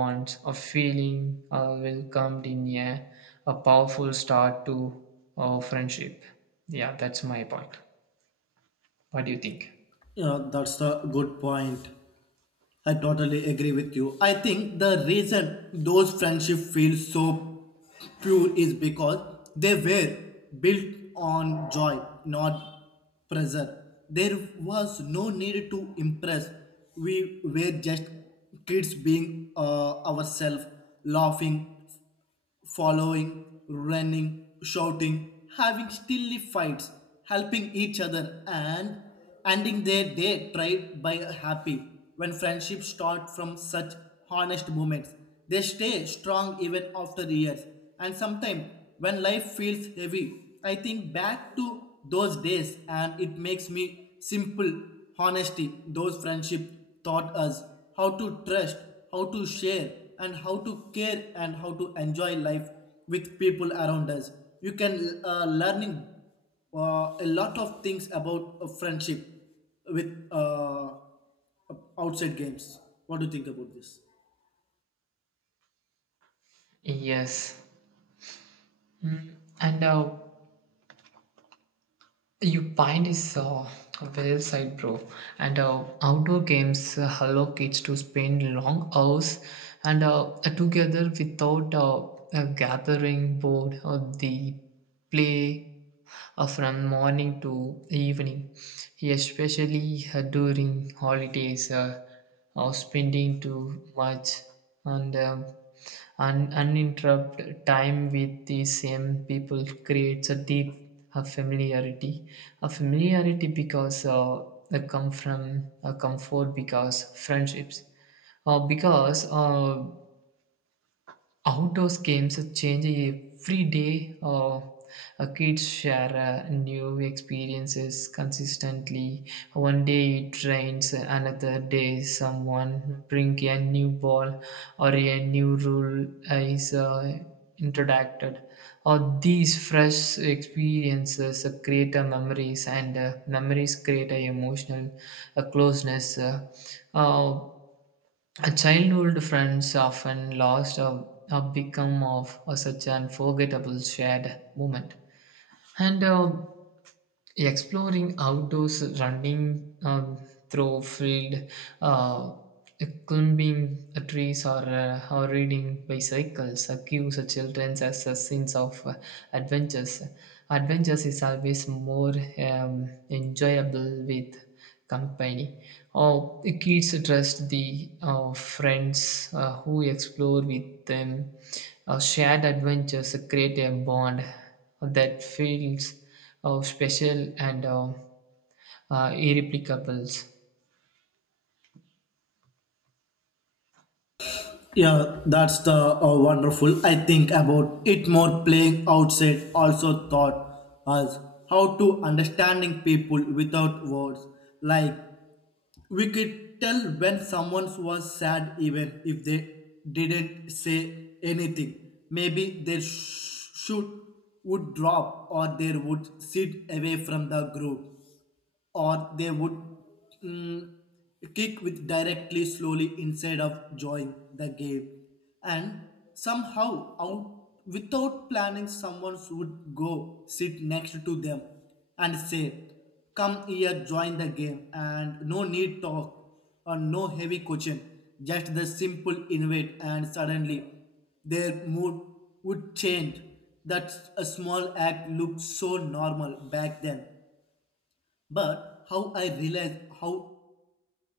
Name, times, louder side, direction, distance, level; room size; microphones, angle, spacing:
voice 1, 0.0-3.0 3.5-5.0 5.4-6.3 6.7-7.7 9.1-9.7 76.8-77.6 78.2-78.4 79.0-80.2 82.4-94.6 95.1-95.6 96.1-102.0 102.6-104.4 104.8-105.5 105.8-110.7 111.1-117.8 118.5-120.0 121.4-137.3 137.6-147.5 148.4-154.9 155.7-156.4 157.4-160.2 160.5-162.3 162.8-174.4 174.9-184.5 184.8-185.9 186.4-188.0 188.7-190.3, right 6 dB, 75° right, 0.4 m, -26 dB
voice 2, 10.2-11.9 12.9-17.5 17.9-19.3 19.6-20.2 20.5-22.8 23.3-23.7 24.1-26.5 27.0-28.1 28.7-30.6 31.0-31.7 32.7-33.4 33.7-36.9 37.3-41.8 42.2-43.9 44.3-45.1 45.5-47.6 48.0-48.7 49.0-50.3 50.6-54.0 54.2-54.8 55.2-56.7 57.0-57.6 58.0-58.8 59.1-62.7 63.1-64.3 64.6-66.0 66.7-69.2 69.9-71.0 71.7-72.8 73.1-73.9 194.2-200.5 200.9-201.2 201.5-204.2 204.6-205.0 205.9-206.4 206.6-209.5 209.8-210.9 211.2-211.8 212.1-213.9 214.4-217.8 218.7-219.6 220.2-220.7 221.4-224.9 225.4-225.8 226.2-227.3 227.7-231.4 232.0-232.6 233.2-236.1 236.7-237.8 238.2-240.7 241.2-242.0 242.4-243.2 243.6-247.0 248.3-250.3, left 3 dB, 30° left, 0.4 m, -27 dB
13.5 x 5.0 x 6.8 m
head